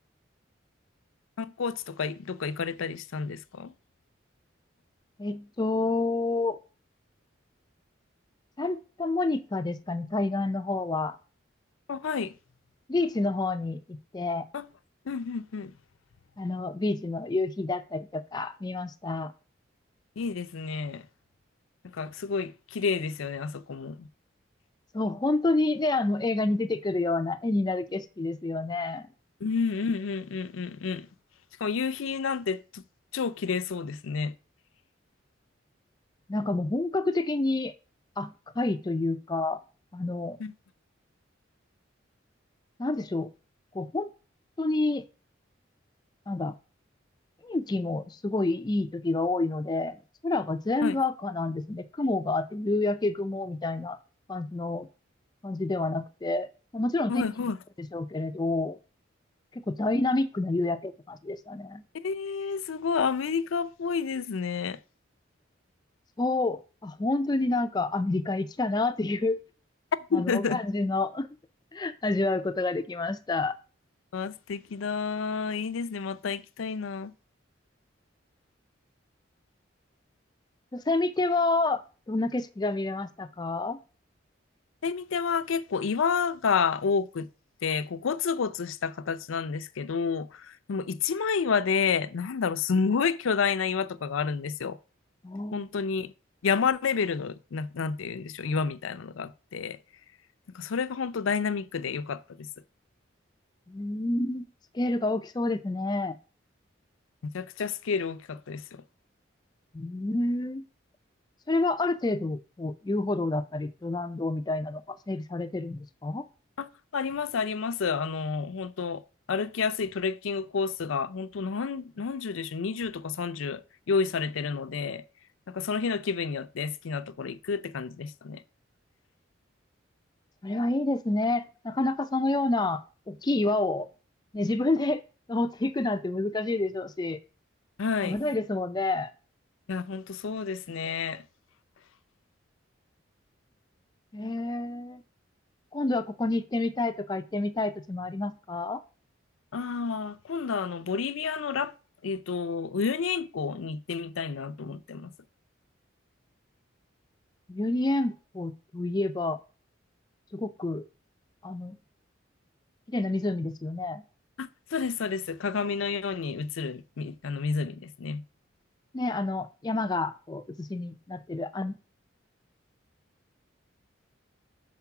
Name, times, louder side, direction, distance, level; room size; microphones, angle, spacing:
voice 1, 1.4-3.7 11.9-12.4 14.5-14.7 15.1-15.7 20.2-21.1 21.9-24.1 29.4-31.1 31.6-32.8 33.1-34.3 40.4-40.5 50.8-51.0 57.1-57.6 61.9-64.8 70.1-70.6 74.1-77.1 84.8-87.3 87.6-94.8 95.5-96.1 96.4-99.8 100.5-102.5 107.3-108.8 116.6-119.0 119.3-123.6 123.9-125.0 125.5-128.4 137.8-138.2 139.7-141.2 149.5-151.7 152.0-155.1 164.4-168.2, left 5 dB, 90° left, 0.5 m, -30 dB
voice 2, 5.2-6.6 8.6-11.2 12.9-14.5 16.4-19.3 24.9-29.1 36.3-37.7 38.2-39.6 39.9-40.4 42.8-43.3 43.7-44.1 44.6-45.0 46.3-46.6 47.4-50.0 50.2-54.0 54.3-54.9 55.4-56.5 56.7-57.2 57.9-58.8 59.5-61.8 66.2-69.4 70.1-71.3 71.7-73.6 80.7-83.8 95.2-95.6 103.7-104.5 104.7-106.2 109.7-110.6 111.5-116.2 130.4-132.8 133.1-133.9 134.3-135.0 135.3-137.2 138.0-139.1 144.1-145.0 145.7-148.8 157.5-159.4 160.3-160.9 161.4-161.8 162.9-164.0 168.9-171.8, left 2 dB, 20° left, 0.3 m, -28 dB
5.8 x 4.3 x 5.8 m
head